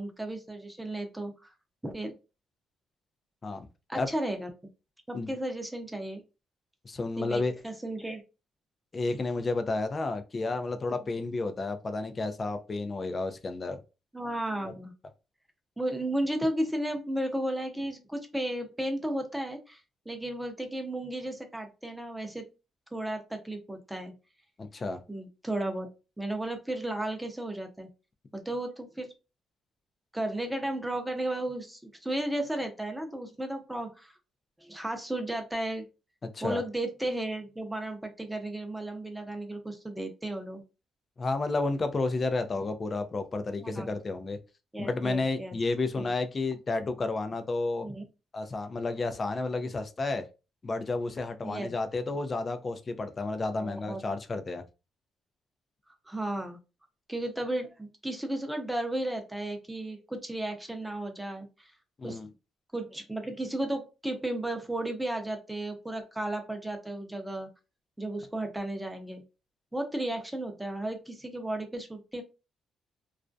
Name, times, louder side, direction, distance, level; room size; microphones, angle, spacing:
voice 1, 0.0-1.3 1.8-2.1 3.9-4.5 5.1-6.2 7.2-8.2 14.1-14.9 15.8-19.8 20.1-22.5 22.9-24.1 25.1-25.9 26.2-27.9 28.3-29.1 30.1-34.1 34.6-35.9 36.4-40.6 43.6-43.9 44.7-45.6 46.0-46.1 47.8-48.0 51.4-51.7 53.6-54.0 56.1-56.6 57.1-61.5 62.0-62.2 62.7-67.5 68.0-69.2 69.7-72.2, right 1 dB, 10° right, 0.6 m, -34 dB
voice 2, 6.8-7.5 8.9-13.8 14.6-14.7 24.6-25.0 36.3-36.6 41.2-44.4 44.8-47.9 48.3-50.3 50.6-54.6 62.0-62.3, left 3 dB, 35° left, 0.4 m, -31 dB
2.4 x 2.1 x 2.5 m
cardioid pair, 90°, 0 cm